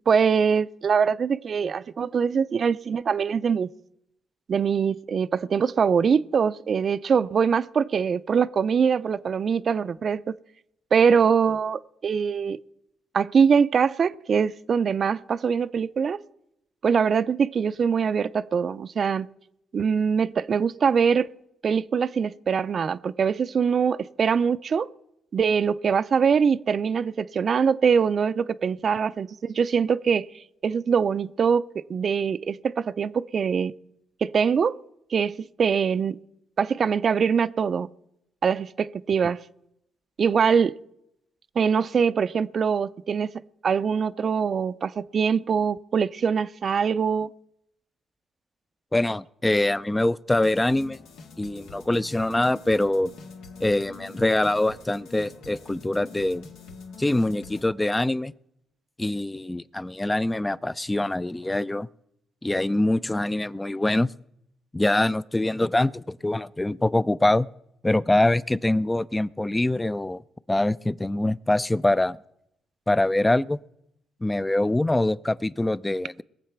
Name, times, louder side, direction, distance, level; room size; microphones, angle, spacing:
voice 1, 0.1-3.7 4.5-10.4 10.9-12.6 13.1-16.2 16.8-19.3 19.7-21.3 21.6-24.9 25.3-30.3 30.6-33.7 34.2-34.7 35.1-36.2 36.6-37.9 38.4-39.4 40.2-40.7 41.6-43.3 43.6-47.3, right 6 dB, 50° right, 0.5 m, -23 dB
voice 2, 48.9-51.0 51.4-53.1 53.6-56.4 57.0-58.3 59.0-61.9 62.4-64.1 64.7-67.5 67.8-70.2 70.5-72.2 72.9-73.6 74.2-76.2, left 1 dB, 15° left, 0.4 m, -24 dB
sound 1, 50.3-57.6, left 4 dB, 90° left, 1.8 m, -45 dB
20.5 x 7.5 x 5.9 m
cardioid pair, 90°, 0 cm